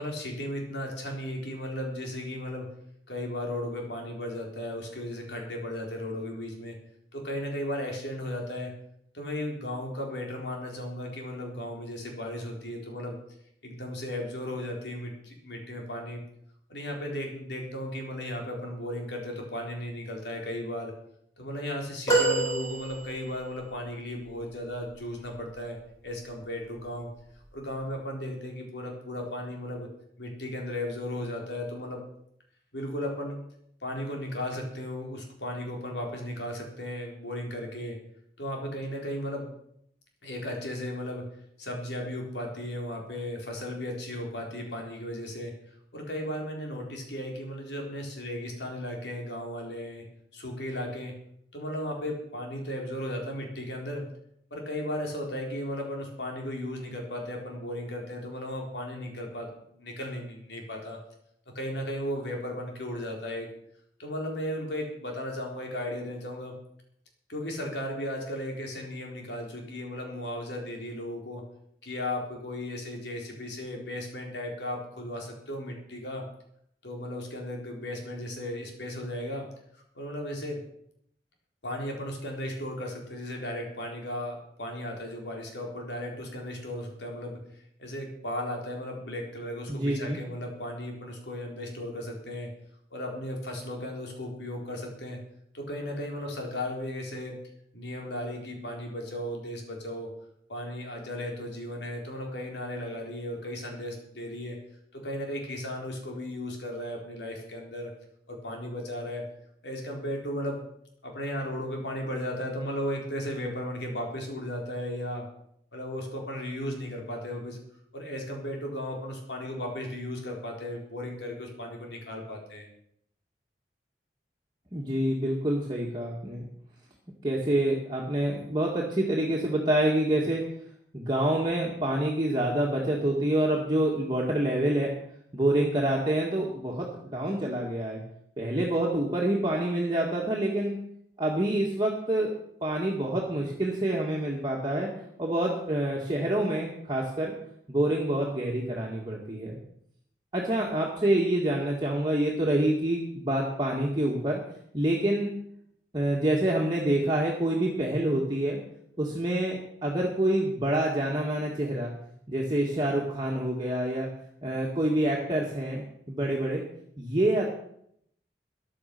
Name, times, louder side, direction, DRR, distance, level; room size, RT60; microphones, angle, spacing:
voice 1, 0.0-2.7 3.1-6.8 7.1-8.7 9.1-13.1 13.6-16.2 16.7-20.9 21.4-25.8 26.0-27.1 27.5-29.9 30.2-32.0 32.7-33.4 33.8-38.0 38.4-39.5 40.2-41.2 41.6-45.5 45.9-50.0 50.3-51.1 51.5-54.0 54.5-61.0 61.5-63.5 64.0-66.5 67.3-71.4 71.8-76.2 76.8-79.5 79.9-80.6 81.6-87.4 87.8-92.5 92.9-95.2 95.5-97.4 97.7-100.1 100.5-104.6 104.9-107.9 108.3-109.2 109.6-110.6 111.0-115.2 115.7-117.6 117.9-122.7, left 1 dB, 80° left, 1 dB, 4.0 m, -35 dB
sound 1, 22.1-23.5 25.9-26.1 27.4-27.5, right 2 dB, 20° left, 4.4 m, -27 dB
voice 2, 89.7-90.2 124.7-126.5 127.2-130.4 130.9-134.9 135.3-138.0 138.4-140.8 141.2-142.3 142.6-144.9 145.2-147.3 147.7-149.6 150.3-154.4 154.7-155.3 155.9-158.6 159.0-161.9 162.3-164.1 164.4-166.6 167.0-167.4, right 1 dB, 25° right, -3 dB, 2.0 m, -27 dB
14.0 x 10.5 x 5.9 m, 0.70 s
head